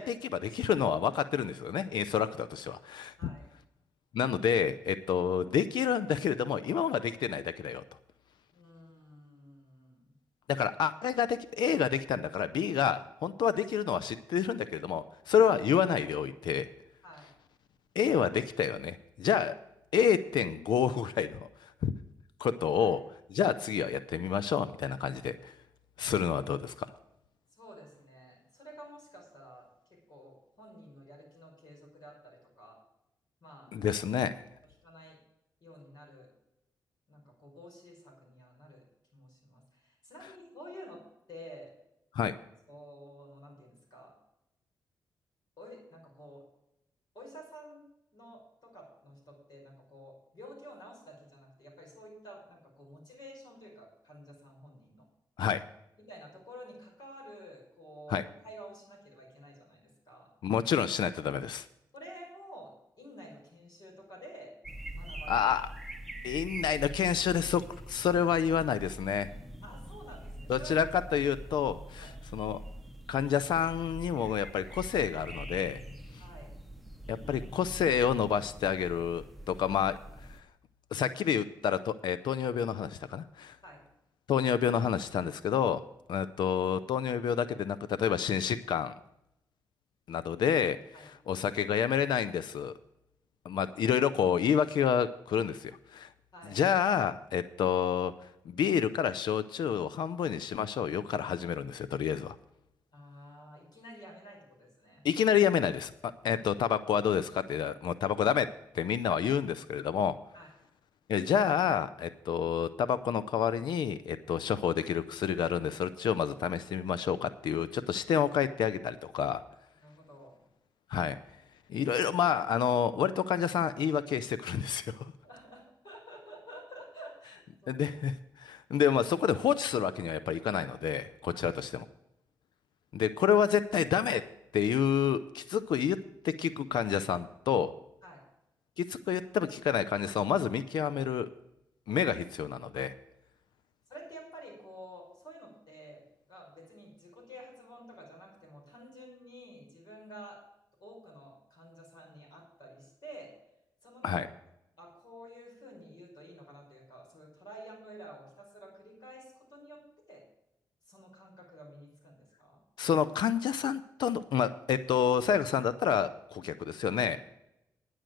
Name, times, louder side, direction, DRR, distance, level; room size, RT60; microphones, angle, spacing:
voice 1, 0.0-3.3 4.1-7.8 10.5-16.7 18.0-19.5 19.9-21.4 21.8-21.9 22.4-23.0 23.3-25.5 26.0-26.7 33.7-34.3 42.1-42.3 55.4-55.6 58.1-58.2 60.4-61.7 65.3-65.7 66.2-69.3 70.5-72.6 73.1-75.8 77.1-80.0 80.9-83.6 84.3-85.8 86.1-88.9 90.1-90.8 91.3-92.7 93.5-96.1 96.5-98.1 98.5-102.4 105.0-105.9 106.2-108.5 108.7-110.1 111.1-119.4 120.9-121.2 121.7-125.1 127.7-131.8 132.9-134.2 134.5-136.0 136.2-137.7 138.8-141.3 141.9-142.9 154.0-154.3 162.8-167.2, left 8 dB, 85° left, 14 dB, 0.4 m, -29 dB
voice 2, 3.2-3.5 8.5-10.1 15.4-15.5 17.0-17.3 22.8-23.0 26.0-26.6 27.5-32.8 33.4-33.7 34.8-35.2 35.6-36.3 37.1-38.8 39.1-41.0 41.3-41.7 42.7-44.1 45.6-46.4 47.1-47.8 48.1-55.1 56.0-60.3 61.9-62.7 63.0-64.5 64.9-65.5 69.6-70.9 72.0-72.1 76.2-76.5 83.6-83.8 90.9-91.1 96.3-96.6 102.9-105.1 106.2-106.5 110.3-110.5 119.8-120.4 125.2-127.9 131.3-131.5 138.0-138.2 143.9-146.0 146.3-150.4 150.8-153.3 153.8-154.3 154.8-159.8 160.1-160.2 160.8-162.6, equal, 65° left, 0 dB, 5.5 m, -50 dB
sound 1, 64.6-80.4, right 1 dB, ahead, 0.9 m, -44 dB
10.0 x 6.4 x 9.0 m, 0.86 s
cardioid pair, 65°, 8 cm